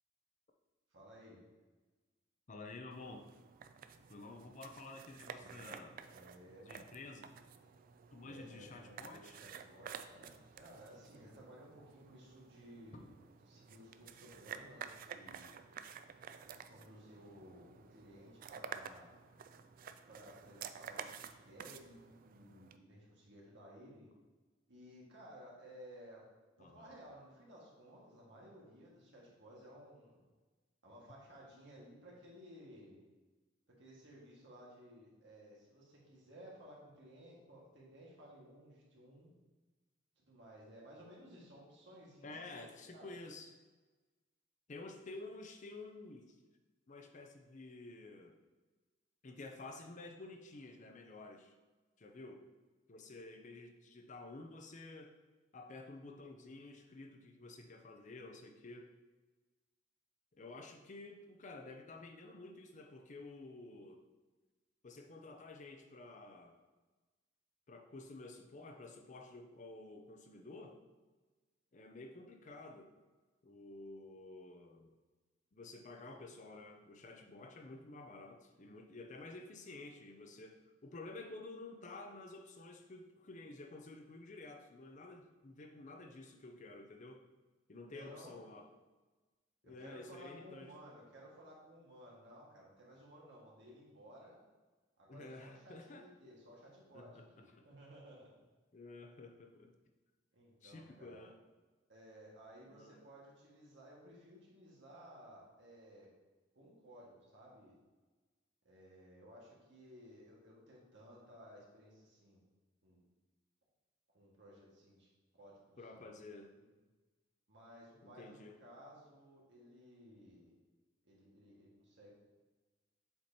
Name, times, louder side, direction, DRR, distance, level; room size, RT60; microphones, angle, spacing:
voice 1, 0.9-1.4 4.4-4.5 5.4-5.7 6.1-6.9 8.2-13.1 13.5-15.5 16.7-19.2 20.1-24.1 24.7-26.3 26.6-30.2 30.8-33.0 33.7-39.3 40.3-42.7 42.9-43.1 87.9-88.4 89.6-94.4 95.0-98.4 100.3-101.3 101.9-106.1 106.6-107.7 108.6-112.4 112.8-113.0 114.1-115.1 115.3-116.2 116.6-116.7 117.5-120.5 121.0-122.1, equal, 65° right, -4 dB, 1.8 m, -57 dB
voice 2, 2.5-3.3 4.1-6.0 6.7-7.3 8.1-9.4 26.6-26.9 42.2-43.5 44.7-46.4 46.9-48.4 49.2-51.5 52.0-52.5 52.9-55.2 55.5-58.9 60.4-64.0 64.8-66.6 67.7-70.8 71.7-72.9 73.4-74.9 75.5-87.2 87.7-88.7 89.6-90.7 95.1-96.1 96.9-97.7 98.7-99.7 100.6-101.4 102.7-103.0 115.8-116.5 118.0-118.6, left 2 dB, 40° left, 4 dB, 0.6 m, -51 dB
sound 1, 2.9-22.8, right 7 dB, 45° right, 0.3 m, -52 dB
7.6 x 4.4 x 2.9 m, 1.3 s
head